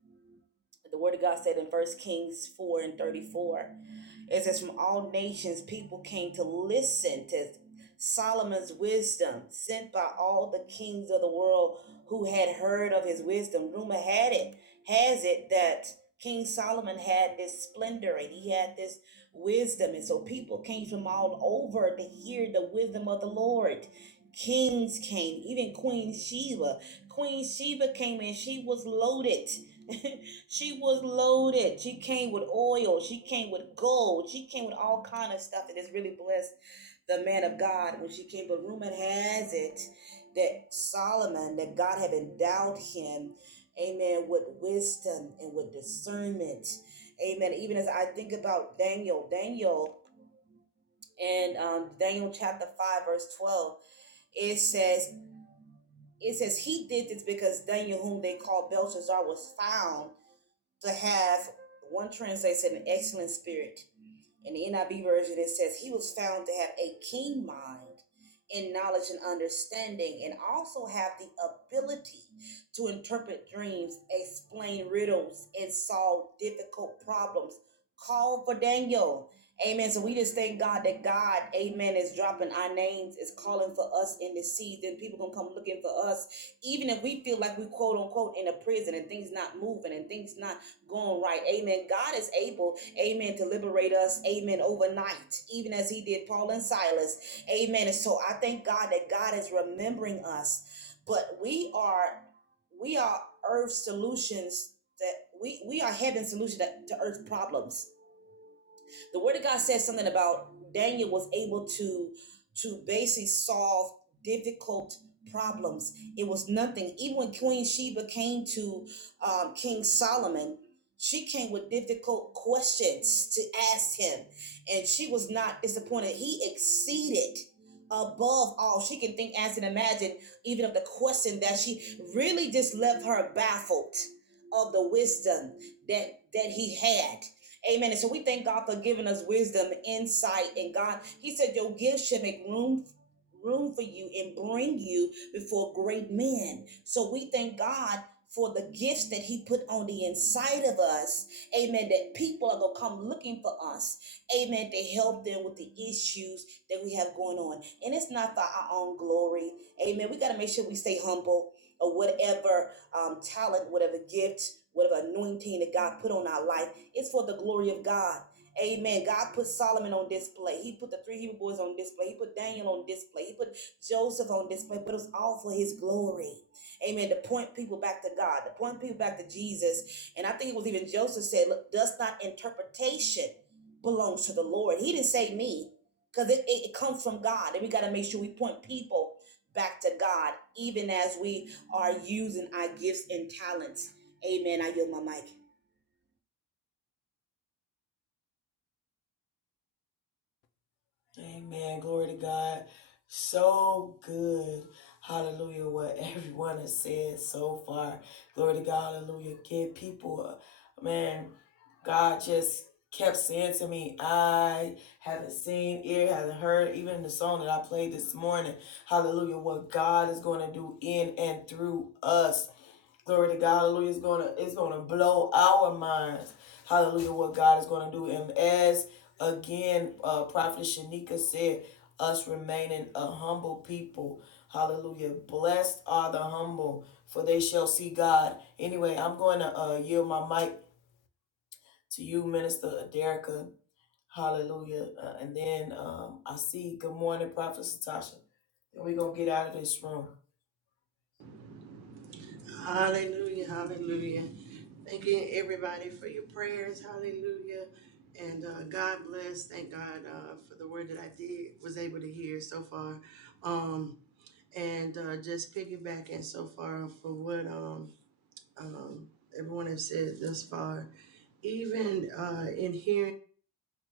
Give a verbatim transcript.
The word of God said in First Kings four and thirty-four, it says, from all nations people came to listen to Solomon's wisdom, sent by all the kings of the world who had heard of his wisdom. Rumor had it, has it that King Solomon had this splendor and he had this wisdom. And so people came from all over to hear the wisdom of the Lord. Kings came, even Queen Sheba. Queen Sheba came and she was loaded. She was loaded. She came with oil. She came with gold. She came with all kind of stuff that has really blessed the man of God when she came. But rumor has it that Solomon, that God had endowed him, amen, with wisdom and with discernment. Amen. Even as I think about Daniel, Daniel, and um, Daniel chapter five, verse twelve, it says, It says he did this because Daniel, whom they called Belshazzar, was found to have, one translation said, an excellent spirit. In the N I V version, it says he was found to have a keen mind in knowledge and understanding, and also have the ability to interpret dreams, explain riddles, and solve difficult problems. Call for Daniel. Amen. So we just thank God that God, amen, is dropping our names, is calling for us in this season. People gonna come looking for us, even if we feel like we quote unquote in a prison and things not moving and things not going right. Amen. God is able, amen, to liberate us, amen, overnight, even as he did Paul and Silas. Amen. And so I thank God that God is remembering us, but we are, we are earth solutions that we, we are heaven solution to earth problems. The word of God says something about Daniel was able to, to basically solve difficult problems. It was nothing. Even when Queen Sheba came to um, King Solomon, she came with difficult questions to ask him, and she was not disappointed. He exceeded above all she can think, ask, and imagine, even of the question that she really just left her baffled of the wisdom that, that he had. Amen. And so we thank God for giving us wisdom, insight, and God, he said, your gift should make room, room for you and bring you before great men. So we thank God for the gifts that he put on the inside of us. Amen. That people are going to come looking for us. Amen. To help them with the issues that we have going on. And it's not for our own glory. Amen. We got to make sure we stay humble, or whatever um, talent, whatever gift, whatever anointing that God put on our life, it's for the glory of God. Amen. God put Solomon on display. He put the three Hebrew boys on display. He put Daniel on display. He put Joseph on display, but it was all for his glory. Amen. To point people back to God, to point people back to Jesus. And I think it was even Joseph said, look, does not interpretation belongs to the Lord? He didn't say me, because it, it, it comes from God. And we got to make sure we point people back to God, even as we are using our gifts and talents. Amen. I yield my mic. Amen. Glory to God. So good. Hallelujah. What everyone has said so far. Glory to God. Hallelujah. Give people, uh, man, God just kept saying to me, I haven't seen, ear hasn't heard, even in the song that I played this morning. Hallelujah. What God is going to do in and through us. Glory to God. Hallelujah. It's going to, it's going to blow our minds. Hallelujah. What God is going to do. And as again, uh, Prophet Shanika said, us remaining a humble people. Hallelujah. Blessed are the humble, for they shall see God. Anyway, I'm going to uh, yield my mic to you, Minister Aderica. Hallelujah. Uh, and then um, I see, good morning, Prophet Satasha. Then we're going to get out of this room. Hallelujah, hallelujah. Thank you, everybody, for your prayers. Hallelujah. And uh, God bless. Thank God uh, for the word that I did, was able to hear so far. Um, and uh, just piggybacking so far for what um, um, everyone has said thus far. Even uh, in hearing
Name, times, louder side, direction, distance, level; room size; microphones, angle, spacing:
voice 1, 0.1-0.4 0.9-15.9 16.2-50.3 51.2-60.1 60.8-67.9 68.5-77.6 78.0-79.2 79.6-102.3 102.7-104.7 105.0-107.8 108.3-112.3 112.6-113.9 114.2-120.5 121.0-142.8 143.3-148.1 148.3-161.5 161.8-168.2 168.5-185.7 186.1-189.2 189.5-193.9 194.2-195.4, right 5 dB, 25° right, 0.5 m, -31 dB
voice 2, 201.2-202.7 203.1-204.7 205.0-210.4 210.8-211.3 211.8-212.6 212.9-222.5 223.1-228.9 229.2-231.7 232.0-234.2 234.5-236.8 237.1-240.6 241.9-243.5 244.1-248.1 248.7-250.1, left 8 dB, 75° left, 0.6 m, -30 dB
voice 3, 251.2-263.9 264.2-267.9 268.6-269.1 269.3-273.1, right 7 dB, 80° right, 0.7 m, -36 dB
4.2 x 2.1 x 2.9 m
supercardioid pair, 55°, 46 cm